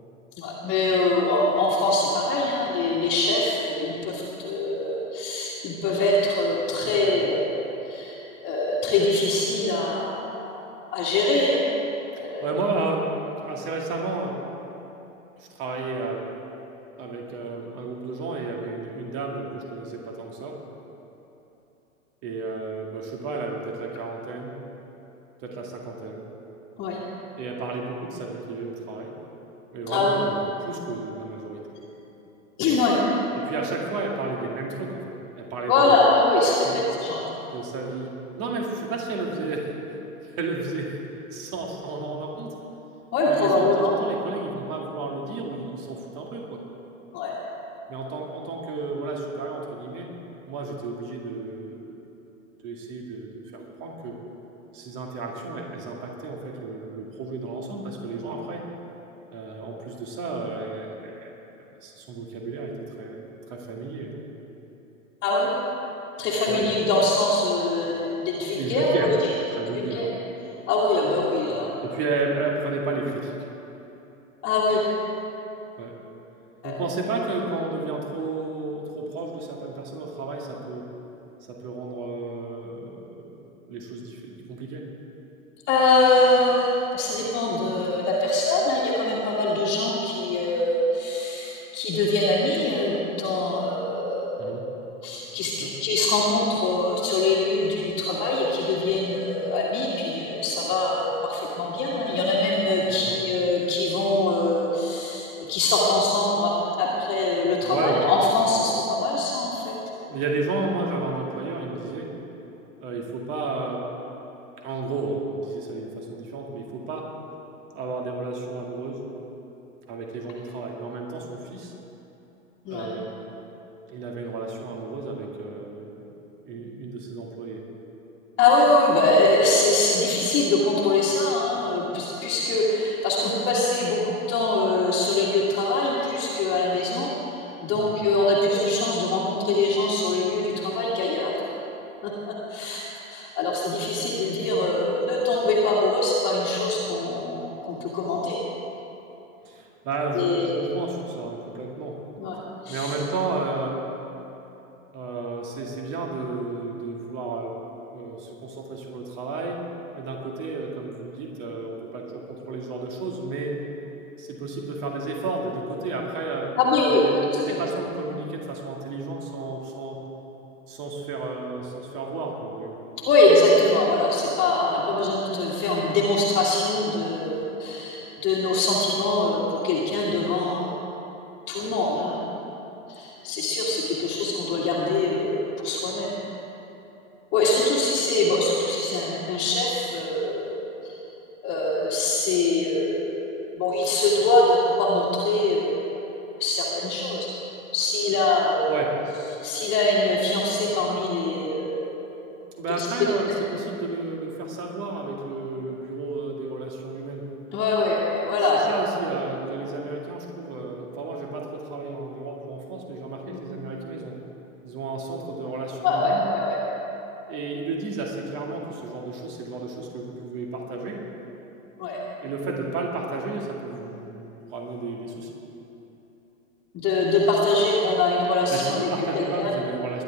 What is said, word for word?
Ouais, mais heu, en en France, c'est pareil, hein, les les chefs, ils peuvent te ils peuvent être très, heu heu, très difficiles à à gérer, hein. Ouais, Heu moi, heu, assez récemment, heu, je travaillais, heu, avec, heu, un groupe de gens et il y avait une une dame que je connaissais pas tant que ça et heu, bah, je sais pas, elle avait peut-être la quarantaine, peut-être la cinquantaine Ouais. et elle parlait beaucoup de sa vie privée au travail, mais Ah oui. vraiment, heu, plus que la majorité Ouais. et puis à chaque fois, elle parlait des mêmes trucs, en fait. Elle parlait de Voilà, oui, oui, se répète ce genre de trucs. de sa vie non, mais je sais pas si elle le faisait elle le faisait sans s'en rendre compte, Ouais, mais des fois, de temps en temps, probablement. les collègues, ils vont pas vouloir le dire ou ils s'en foutent un peu, quoi. Ouais. Mais en tant en tant que, voilà, «supérieur» entre guillemets, moi, j'étais obligé de d'essayer de de faire comprendre que ces interactions, elles elles impactaient, en fait, le le projet dans l'ensemble parce que les gens après, heu, en plus de ça, heu, son vocabulaire était très très familier. Ah oui? Très Ouais. familier dans le sens, heu, d'être Et vulgaire, vous vulgaire, voulez dire? très vulgaire. Vulgaire? Ah oui, ah bah oui, là. Et puis elle elle prenait pas les critiques. Ah oui. Ouais. Vous Ouais. pensez pas que quand on devient trop trop proche de certaines personnes au travail, ça peut ça peut rendre, heu, les choses diffi compliquées? Heu, ça dépend de la personne, hein. Il y a quand même pas mal de gens qui, heu, qui deviennent amis, heu, dans, Mmh mh. heu, qui se qui se rencontrent, heu, sur les lieux du travail et qui deviennent, heu, amis, puis, heu, ça va, heu, parfaitement bien, hein. Il y en a même D'accord. qui, heu, qui vont, heu, qui sortent ensemble ap après, heu, le travail. Ouais. En France, ce serait pas mal ça, en fait. Il y a des gens moi j'avais un employeur, il me disait, heu: «Il faut pas, heu» en gros, hein, il disait ça d'une façon différente, mais: «Il faut pas avoir des relations amoureuses avec les gens du travail» mais en même temps, son fils, Ouais. heu, il avait une relation amoureuse avec, heu, u une de ses employées. Ah oui, oui, oui, bah, c'est c'est difficile de contrôler ça, hein, heu, puisque puisque parce que vous passez beaucoup de temps, heu, sur les lieux de travail plus qu'à la maison, Mmh donc mh. heu, on a plus de chances de rencontrer des gens sur les lieux du travail qu'ailleurs. Alors c'est difficile de dire, heu: «Ne tombez pas amoureux», c'est pas une chose qu'on qu'on peut commenter. Bah, je je vous Et rejoins sur ça, hein, complètement, ouais. mais en même temps, heu heu, c'est c'est bien de de vouloir, heu heu, se concentrer sur le travail, mais d'un côté, heu, comme vous le dites, heu, on peut pas toujours contrôler ce genre de choses, mais c'est possible de faire des efforts des deux côtés. Après, heu, Ah oui, il y oui, a il y a tout des à façons de fait. communiquer de façon intelligente sans sans sans se faire, heu, sans se faire voir, quoi, oui. Oui, exactement, voilà, c'est pas on n'a pas besoin de te faire une démonstration de de nos sentiments, heu, pour quelqu'un devant, heu, tout le monde, hein. C'est sûr, c'est quelque chose qu'on doit garder, heu, pour soi-même. Ouais, surtout si c'est bon, surtout si c'est un un chef, heu heu, c'est, heu, bon, il se doit de ne pas montrer, heu, certaines choses. S'il a, heu, Ouais. s'il a une fiancée parmi les, heu, Bah, les après, heu, c'est possible de le le faire savoir avec le le bureau, heu, des relations humaines. Ouais, ouais, ouais, voilà. C'est ça aussi, heu, que les Américains, je trouve, heu enfin moi j'ai pas trop travaillé en Europe ou en France, mais j'ai remarqué que les Américains, ils ont ils ont un centre de relations Ouais, ouais, humaines ouais, ouais. et ils le disent assez clairement que ce genre de choses, c'est le genre de choses que vous pouvez partager Ouais. et le fait de pas le partager, ça peut vous vous ramener des des soucis. De de partager qu'on a une Bah, relation si vous le avec partagez pas, que vous quelqu'un. avez une relation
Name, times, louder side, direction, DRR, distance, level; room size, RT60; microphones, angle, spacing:
voice 1, 0.4-8.2 8.4-10.6 10.9-11.6 12.1-12.5 26.8-27.0 29.9-30.2 32.6-33.0 35.7-37.3 43.1-43.9 47.1-47.3 65.2-65.5 66.2-69.3 69.8-70.1 70.7-72.0 74.4-74.9 76.6-76.8 85.7-94.6 95.0-109.7 122.7-122.9 128.4-141.4 142.0-142.8 143.1-148.4 150.1-150.5 152.2-152.4 152.6-153.0 166.6-167.2 173.1-180.7 181.5-182.2 182.9-186.1 187.3-190.9 191.4-196.0 196.4-197.3 197.7-198.8 199.4-202.0 202.7-202.9 207.5-208.7 213.3-213.4 215.8-216.6 221.8-222.0 226.7-228.9 229.1-229.5, left 2 dB, 30° left, -6 dB, 1.8 m, -23 dB
voice 2, 6.8-7.4 12.1-14.4 15.4-16.3 17.0-20.6 22.2-24.6 25.4-26.2 27.4-29.1 29.7-31.6 33.4-36.1 36.6-36.8 37.5-39.7 40.2-41.0 41.3-42.5 43.3-46.6 47.9-50.1 50.5-51.9 52.6-54.2 54.7-58.6 59.3-61.3 61.8-64.2 66.5-66.7 68.5-69.2 69.5-70.0 71.5-73.4 75.8-76.0 76.6-80.9 81.5-83.3 83.7-84.9 94.4-94.7 95.6-95.7 102.9-103.2 107.6-108.1 110.1-112.1 112.8-113.9 114.6-117.1 117.7-119.0 119.9-121.7 122.7-123.1 123.9-126.0 126.5-127.6 137.7-138.0 149.4-152.0 152.7-153.8 154.9-157.6 157.9-159.6 159.9-163.6 164.2-166.6 166.9-170.0 170.7-172.7 198.7-199.0 202.6-207.3 208.5-214.1 214.6-216.3 217.3-221.0 222.2-225.3 228.5-230.0, right 3 dB, 40° right, 0 dB, 2.3 m, -32 dB
21.0 x 10.5 x 3.6 m, 3.0 s
figure-of-eight pair, 110°, 41 cm